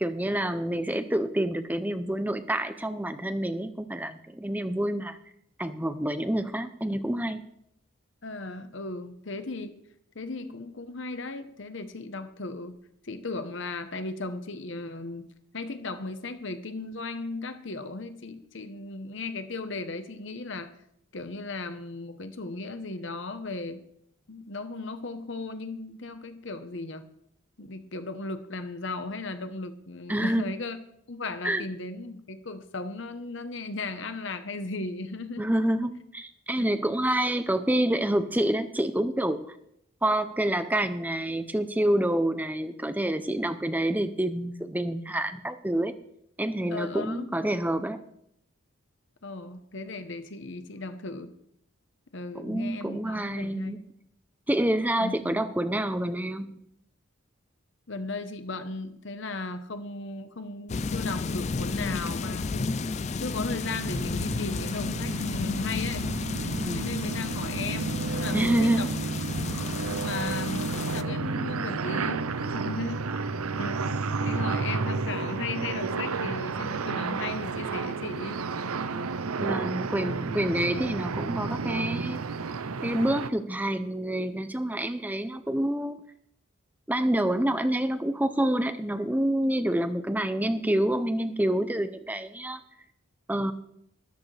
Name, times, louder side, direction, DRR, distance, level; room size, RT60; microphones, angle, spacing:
voice 1, 0.0-5.2 5.6-7.4 30.1-30.5 31.4-31.6 35.4-39.5 40.0-45.9 46.4-48.0 52.3-53.8 54.5-56.6 66.6-66.8 68.3-68.9 79.4-82.2 82.8-86.0 86.9-92.6 93.3-93.5, right 1 dB, 10° right, 11 dB, 0.6 m, -27 dB
voice 2, 8.2-9.8 10.1-12.8 13.0-20.7 21.1-23.8 24.3-27.1 27.6-30.8 31.1-35.5 36.6-36.7 46.7-47.3 49.2-51.3 52.1-53.8 55.0-55.5 57.9-62.8 63.2-66.1 66.7-68.9 69.9-73.8 74.2-78.4, left 3 dB, 60° left, 9 dB, 1.0 m, -36 dB
sound 1, 60.7-71.0, left 4 dB, 30° left, 0.4 m, -32 dB
sound 2, 63.7-83.3, right 4 dB, 90° right, 0.7 m, -31 dB
13.5 x 13.0 x 3.3 m, 0.74 s
head